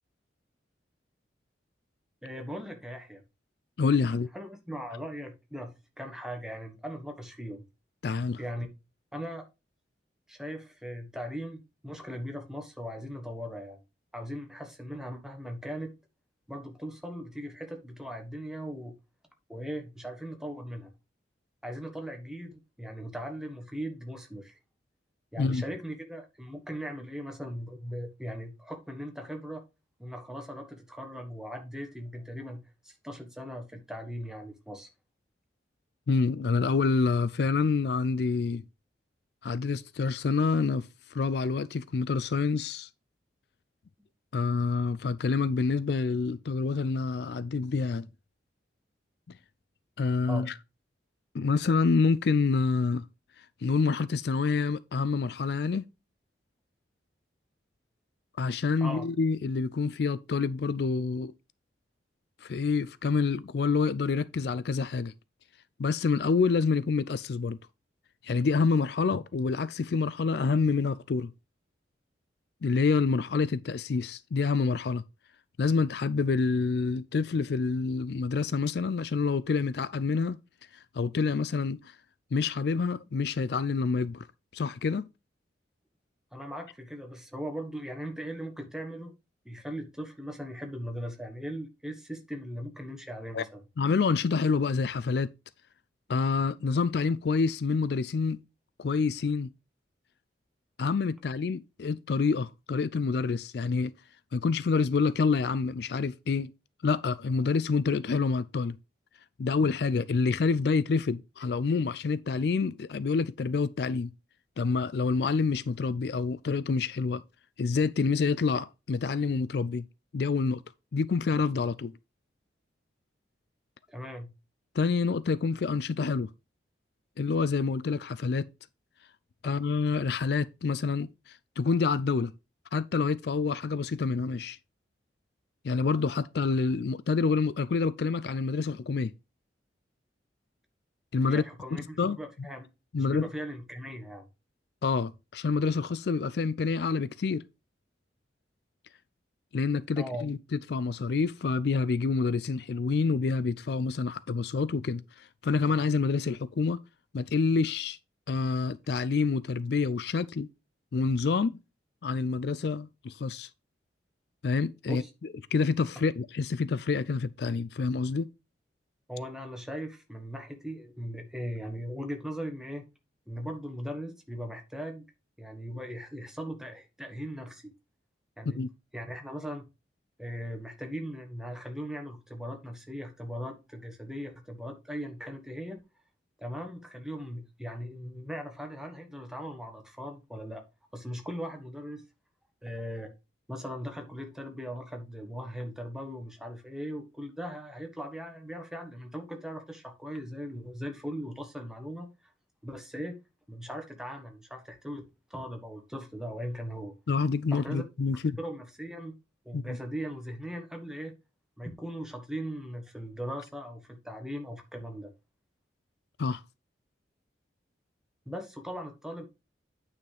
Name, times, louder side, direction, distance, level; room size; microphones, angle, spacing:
voice 1, 2.2-3.2 4.3-7.6 8.4-8.7 9.1-9.4 10.3-13.8 14.1-15.9 16.5-18.9 19.5-20.9 21.6-24.6 25.3-29.6 30.0-34.9 50.3-50.5 58.8-59.0 86.3-89.1 89.4-93.6 123.9-124.3 141.3-142.7 143.0-144.3 150.0-150.2 164.9-165.1 169.1-172.9 173.3-175.0 175.4-177.7 178.4-178.6 178.9-179.7 180.2-185.8 186.4-190.6 190.9-192.0 192.6-193.1 193.5-202.3 202.6-203.2 203.5-205.0 205.3-206.9 207.5-207.8 208.4-209.1 209.4-211.1 211.6-215.1 218.2-219.3, equal, 5° right, 1.4 m, -39 dB
voice 2, 3.8-4.3 8.0-8.4 25.4-25.6 36.1-38.6 39.4-40.9 41.1-42.9 44.3-48.1 50.0-50.5 51.3-53.0 53.6-55.8 58.4-61.3 62.4-65.1 65.8-67.6 68.2-71.3 72.6-75.0 75.6-80.4 80.9-81.9 82.3-84.3 84.5-85.1 93.3-93.4 93.8-95.3 96.1-98.4 98.8-99.5 100.8-103.9 104.3-106.5 106.8-108.8 109.4-114.1 114.6-117.2 117.6-119.9 120.1-120.6 120.9-121.9 124.7-126.3 127.2-128.5 129.4-132.3 132.7-134.6 135.6-139.1 141.1-141.4 142.0-142.2 142.9-143.3 144.8-147.4 149.5-156.8 157.1-158.0 158.3-160.5 160.9-161.6 162.0-163.5 164.4-165.0 165.5-168.3 178.6-178.7 207.1-208.4 209.5-209.8 216.2-216.4, left 4 dB, 60° left, 0.4 m, -27 dB
9.2 x 5.7 x 3.4 m
head